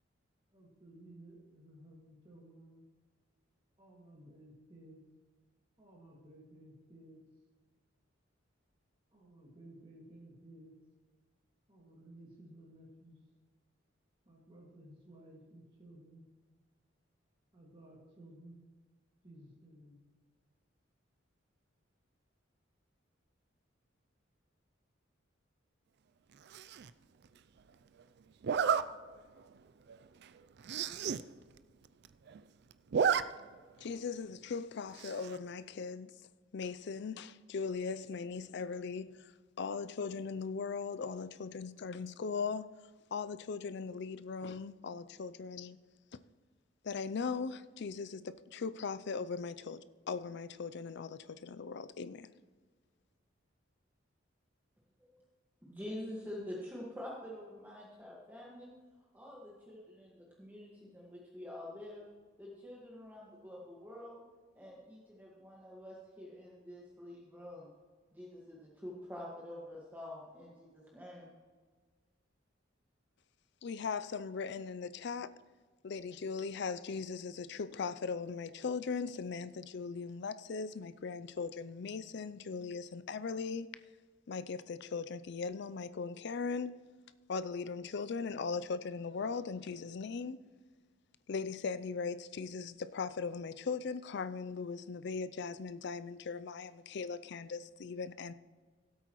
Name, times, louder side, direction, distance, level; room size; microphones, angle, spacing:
voice 1, 0.5-2.9 3.8-5.0 5.8-7.3 9.1-10.8 11.7-13.2 14.3-16.3 17.5-18.6 19.2-20.0, right 1 dB, 25° right, 2.0 m, -56 dB
Zipper (clothing), 26.5-26.9 28.4-28.8 29.4-29.6 29.9-30.0 30.2-30.3 30.6-31.2 31.6-31.7 31.8-32.4 32.7-33.2 33.6-33.7 35.0-35.4, right 7 dB, 55° right, 0.4 m, -31 dB
voice 2, 33.8-36.2 36.5-39.3 39.6-42.8 43.1-45.8 46.8-52.3 73.6-75.3 75.8-83.7 84.3-86.8 87.3-90.4 91.3-98.3, left 5 dB, 60° left, 0.4 m, -39 dB
voice 3, 55.7-58.7 59.1-62.1 62.4-64.2 64.6-67.7 68.1-71.3, left 1 dB, 10° right, 1.7 m, -47 dB
16.5 x 8.4 x 3.1 m
head